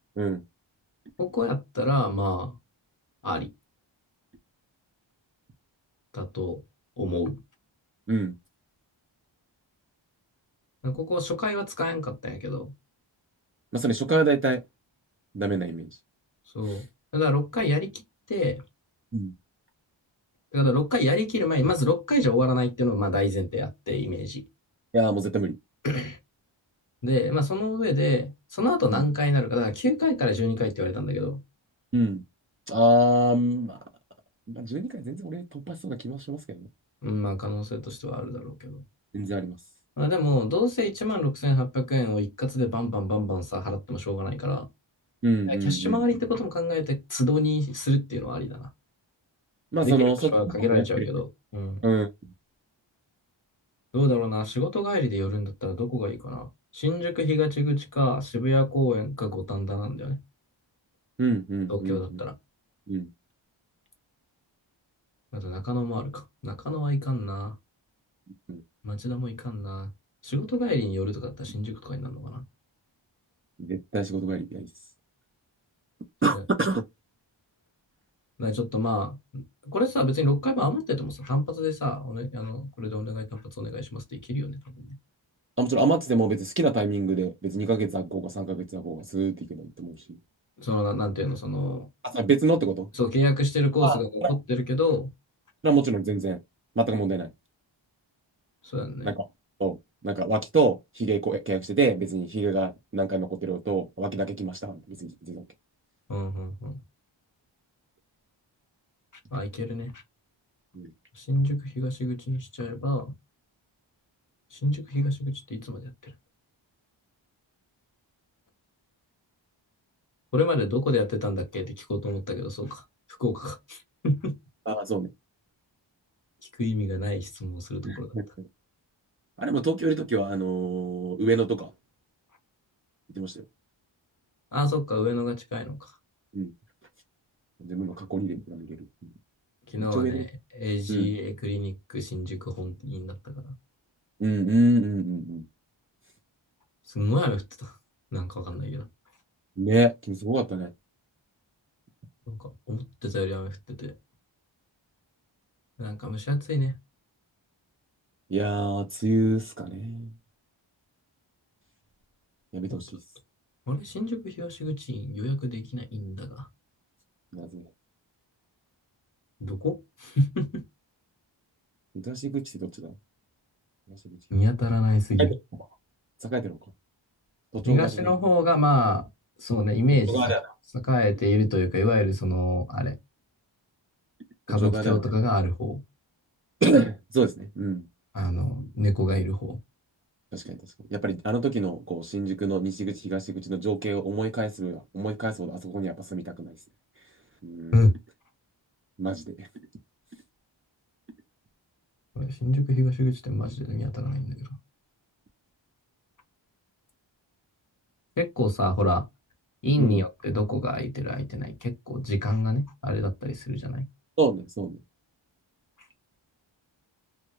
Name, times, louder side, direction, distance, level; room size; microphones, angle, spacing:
voice 1, 1.2-2.5 3.2-3.5 6.1-6.6 7.0-7.4 10.8-12.7 16.5-16.8 17.1-18.0 18.3-18.6 20.5-24.4 25.8-26.2 27.0-31.4 37.0-38.8 40.0-44.7 45.5-48.7 49.8-51.3 51.5-51.8 53.9-56.5 56.7-60.2 61.7-62.3 65.3-67.5 68.8-69.9 70.2-72.4 76.3-76.4 78.4-84.9 90.6-91.9 93.0-95.1 98.6-99.1 106.1-106.8 109.3-109.9 111.2-113.1 114.5-115.9 120.3-122.8 123.2-123.8 124.0-124.4 126.6-128.1 134.5-135.8 139.7-140.2 140.5-143.5 146.9-147.7 148.1-148.8 152.3-152.4 152.7-153.9 155.8-156.7 163.7-166.5 169.4-170.6 174.3-175.3 177.6-179.1 179.4-180.1 180.9-182.9 184.5-185.8 188.1-189.6 197.7-197.9 202.2-204.5 208.2-209.0 209.6-213.9, left 1 dB, 40° left, 0.9 m, -26 dB
voice 2, 13.7-14.6 15.3-15.9 16.7-16.8 19.1-19.3 24.9-25.6 28.9-29.0 31.9-32.2 32.7-33.8 34.5-36.7 39.1-39.6 45.2-46.0 49.7-50.3 50.6-51.1 51.8-52.3 61.2-62.2 62.9-63.1 68.5-68.6 73.6-74.7 76.2-76.8 85.6-90.0 92.0-92.9 93.8-94.4 95.6-96.4 96.8-97.3 99.0-99.2 99.6-99.8 100.0-105.4 110.7-110.9 124.7-125.1 127.8-128.5 129.4-131.7 133.2-133.4 136.3-136.5 137.6-138.8 139.0-139.1 139.8-140.2 140.9-141.1 144.2-145.5 149.6-150.7 158.3-160.1 162.5-162.9 167.3-167.6 171.9-172.9 174.0-174.2 175.2-175.3 176.2-176.6 177.5-178.1 180.1-180.4 184.6-185.0 186.6-187.8 190.3-190.6 190.9-196.5 197.4-197.8 199.0-199.5 209.8-210.0 214.2-214.8, right 2 dB, 30° right, 0.5 m, -26 dB
2.2 x 2.0 x 3.0 m
wide cardioid pair, 60°, 48 cm